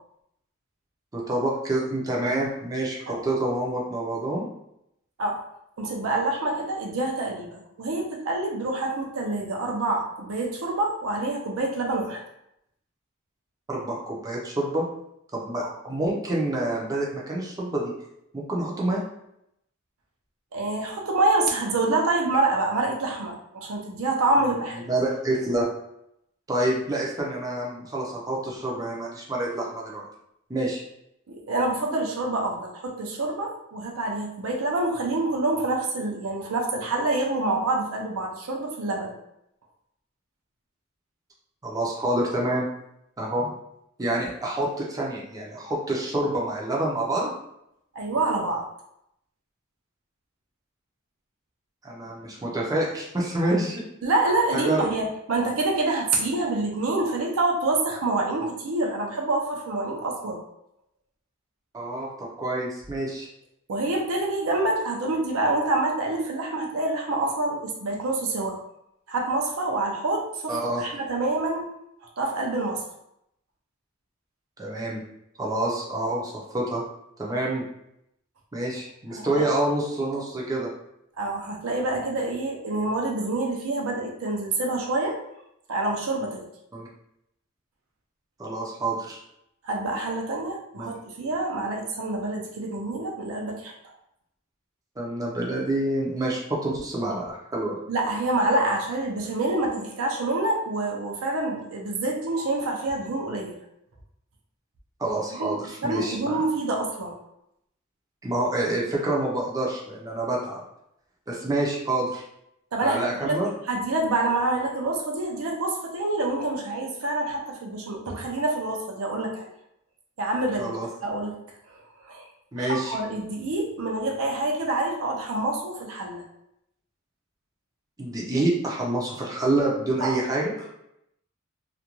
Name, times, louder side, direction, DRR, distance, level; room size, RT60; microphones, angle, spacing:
voice 1, 1.1-4.5 13.7-14.9 15.3-17.9 18.3-19.0 24.4-25.7 26.5-30.1 30.5-30.8 41.6-42.7 43.2-43.5 44.0-47.3 51.8-53.8 54.5-54.9 61.7-63.3 70.5-70.8 74.6-75.0 75.4-76.8 77.2-77.6 78.5-80.7 86.7-86.9 88.4-89.2 90.8-90.9 95.0-97.8 105.0-106.4 108.2-110.6 111.3-112.2 112.8-113.5 120.6-120.9 122.5-122.9 128.0-130.7, right 1 dB, 15° right, -3 dB, 0.5 m, -27 dB
voice 2, 5.8-12.2 20.5-24.8 31.3-39.1 47.9-48.6 54.0-60.4 63.7-68.6 69.1-71.7 72.2-72.8 79.2-79.4 81.2-85.2 85.7-86.5 89.6-93.7 97.9-103.6 105.4-107.2 112.7-113.4 113.7-119.5 120.2-120.7 121.0-121.4 121.7-122.3 122.6-126.2 130.0-130.2, right 2 dB, 70° right, 0 dB, 0.5 m, -27 dB
2.4 x 2.2 x 2.9 m, 0.79 s
head